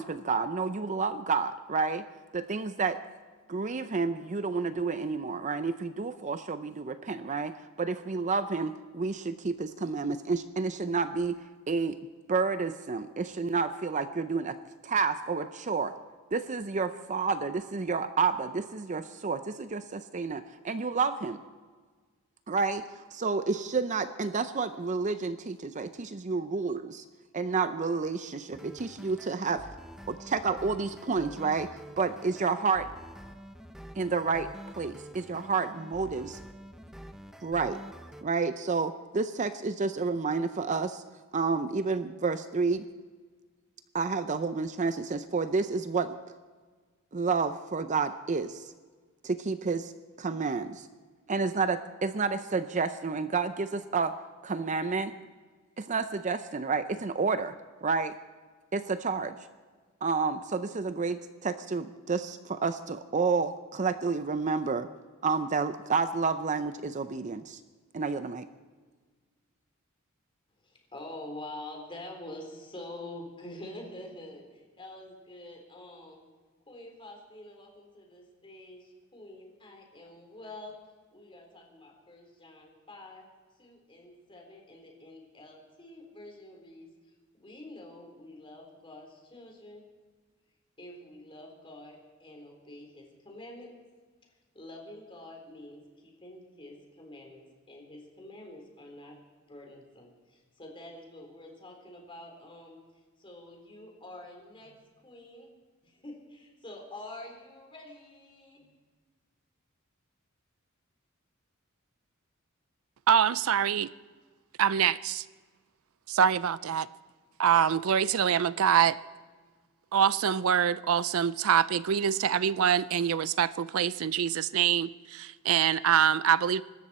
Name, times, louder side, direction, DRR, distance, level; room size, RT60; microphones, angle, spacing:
voice 1, 0.0-2.1 2.3-3.0 3.5-7.5 7.8-11.4 11.7-12.0 12.3-14.6 14.8-15.9 16.3-21.4 22.5-27.0 27.3-29.6 30.1-31.7 32.0-32.9 34.0-36.4 37.4-37.8 38.2-41.0 41.3-42.8 43.9-46.2 47.1-48.7 49.2-49.9 50.2-50.9 51.3-54.1 54.4-55.1 55.8-57.5 57.8-58.1 58.7-59.4 60.0-64.9 65.2-67.6 67.9-68.5, right 4 dB, 35° right, 11 dB, 0.5 m, -30 dB
sound 1, 28.5-38.2, equal, ahead, 0.8 m, -47 dB
voice 2, 70.6-76.2 76.7-80.7 81.1-83.3 83.5-89.8 90.8-93.7 94.3-99.2 99.5-105.5 105.8-108.7, left 1 dB, 25° left, 1 dB, 3.8 m, -47 dB
voice 3, 113.1-113.9 114.6-115.2 116.1-116.9 117.4-119.0 119.9-126.6, right 8 dB, 85° right, 18 dB, 0.4 m, -25 dB
25.0 x 13.0 x 4.3 m, 1.4 s
head